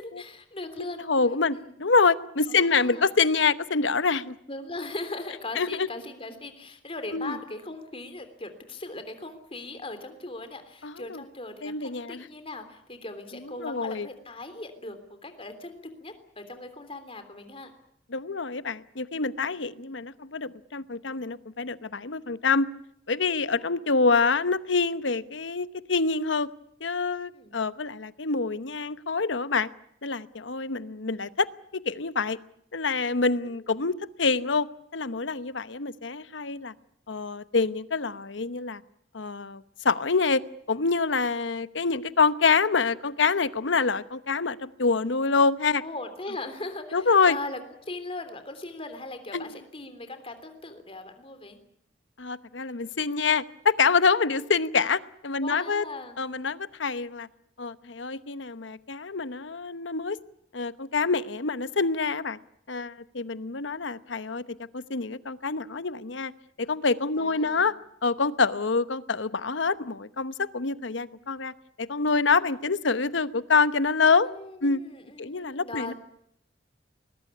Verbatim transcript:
Được Đưa luôn. hồ của mình, đúng rồi, mình xin mà, mình có xin nha, có xin rõ ràng. Đúng rồi, có xin, có xin, có xin. Nói chung là để mang được Ừm. cái không khí như kiểu, thực sự là cái không khí ở trong chùa ấy nhỉ, Ờ, chùa trong chùa thì nó đem về thanh nhà. tịnh như nào, thì, kiểu, mình sẽ Đúng cố gắng, gọi là, có rồi. thể tái hiện được một cách, gọi là, chân thực nhất ở trong cái không gian nhà của mình ha. Đúng rồi á bạn, nhiều khi mình tái hiện nhưng mà nó không có được một trăm phần trăm thì nó cũng phải được là bảy mươi phần trăm. Bởi vì ở trong chùa á, nó thiên về cái cái thiên nhiên hơn, chứ Ừm. ờ, với lại là cái mùi nhang khói đồ á bạn, nên là, trời ơi, mình mình lại thích cái kiểu như vậy, nên là mình cũng thích thiền luôn. Nên là mỗi lần như vậy á, mình sẽ hay là, ờ, tìm những cái loại như là, ờ, sỏi nè, cũng như là cái những cái con cá mà con cá này cũng là loại con cá mà ở trong chùa nuôi luôn ha. Ồ, thế Ừm, hả? đúng rồi. Wow, là cũng xin luôn, bạn cũng xin luôn à, hay là, kiểu, bạn sẽ tìm mấy con cá tương tự để mà bạn mua về? Ờ, thật ra là mình xin nha, tất cả mọi thứ mình đều xin cả. Thì mình nói với Wow! ờ, mình nói với thầy rằng là "Ờ, thầy ơi, khi nào mà cá mà nó nó mới s ờ, con cá mẹ mà nó sinh ra á bạn, à, thì mình mới nói là "Thầy ơi, thầy cho con xin những cái con cá nhỏ như vậy nha, để con về con nuôi nó. À. Ừ, con tự con tự bỏ hết mọi công sức cũng như thời gian của con ra để con nuôi nó bằng chính sự yêu thương của con cho nó lớn." Ừm, Ừm, kiểu như là, ừm, lớp luyện rồi.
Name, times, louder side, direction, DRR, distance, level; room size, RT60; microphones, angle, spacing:
voice 1, 0.0-1.7 2.5-3.1 4.5-17.7 19.6-19.9 23.6-23.7 27.3-27.5 33.8-34.0 45.8-51.6 54.1-54.5 55.4-56.2 67.2-67.8 74.1-75.9, left 2 dB, 30° left, 9 dB, 3.3 m, -39 dB
voice 2, 1.1-4.4 5.5-5.9 7.1-7.3 10.8-11.2 11.6-12.2 13.6-14.1 18.1-22.7 23.1-26.5 26.8-29.7 30.0-31.5 31.7-32.4 32.7-34.7 34.9-36.7 37.1-38.8 39.1-40.4 40.7-45.8 46.9-47.4 49.3-49.5 52.2-55.9 56.2-57.3 57.6-60.2 60.5-62.4 62.7-64.4 64.7-66.3 66.6-67.7 68.0-71.5 71.8-74.3 74.6-74.8 75.2-75.9, left 4 dB, 80° left, 14 dB, 1.0 m, -26 dB
21.0 x 20.5 x 9.8 m, 0.72 s
head